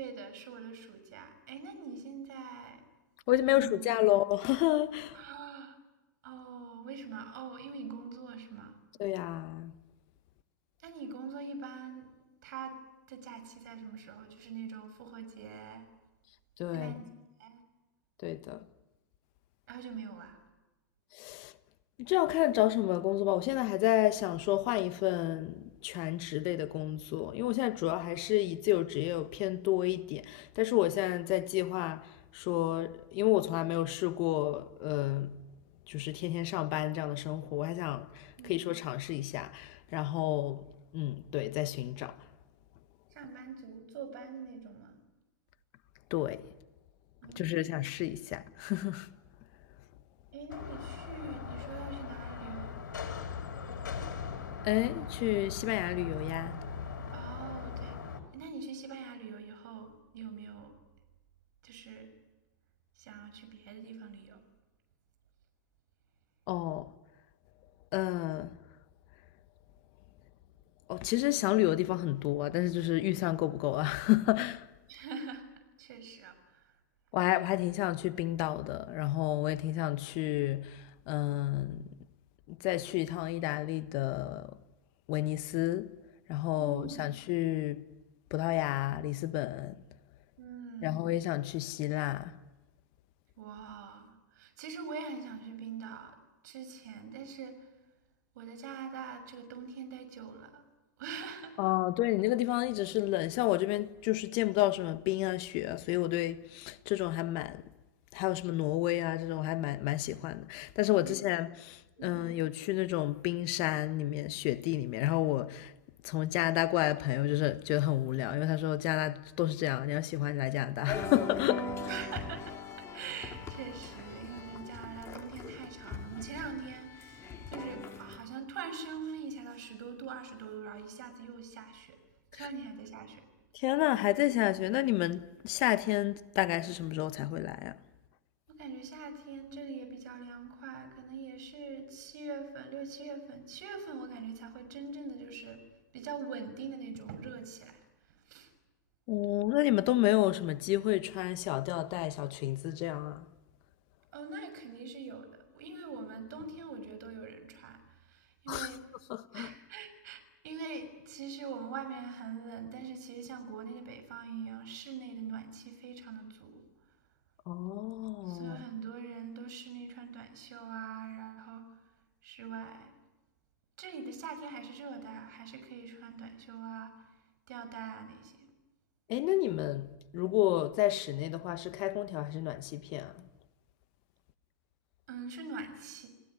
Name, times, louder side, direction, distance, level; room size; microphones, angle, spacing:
voice 1, 0.0-2.8 3.5-3.8 5.1-5.8 6.2-8.7 10.8-12.1 12.4-12.7 13.1-15.9 16.7-17.1 17.4-17.6 19.7-20.4 38.4-38.7 43.1-44.9 47.2-47.7 50.3-52.8 57.1-58.0 58.3-60.7 61.6-62.1 63.0-64.4 74.9-75.4 75.8-76.6 86.6-87.1 90.4-91.0 93.4-96.1 96.4-97.6 98.3-100.6 101.0-101.7 111.0-111.1 112.0-112.3 121.9-122.4 122.8-132.0 132.3-133.2 138.6-145.6 145.9-147.8 148.3-148.5 154.1-155.3 155.5-158.8 159.3-166.6 168.2-171.6 172.2-172.9 173.8-176.9 177.5-178.5 185.1-186.1, right 5 dB, 65° right, 6.5 m, -43 dB
voice 2, 3.3-5.2 9.0-9.7 16.6-17.0 18.2-18.6 21.2-21.5 22.0-32.1 32.3-35.4 35.9-42.2 46.1-46.4 47.3-49.1 54.6-56.5 66.5-66.9 67.9-68.5 70.9-74.7 77.1-81.8 82.5-84.5 85.1-85.9 86.3-87.8 88.3-89.8 90.8-92.3 101.6-107.6 108.1-115.7 116.0-121.7 133.5-137.8 149.1-153.3 158.5-158.7 159.1-159.5 167.5-168.6 179.1-183.2, left 17 dB, 50° left, 1.4 m, -30 dB
sound 1, 50.5-58.2, left 6 dB, 85° left, 4.8 m, -40 dB
sound 2, 120.9-128.2, left 4 dB, 25° left, 5.1 m, -41 dB
30.0 x 19.0 x 9.8 m
hypercardioid pair, 105°, 10 cm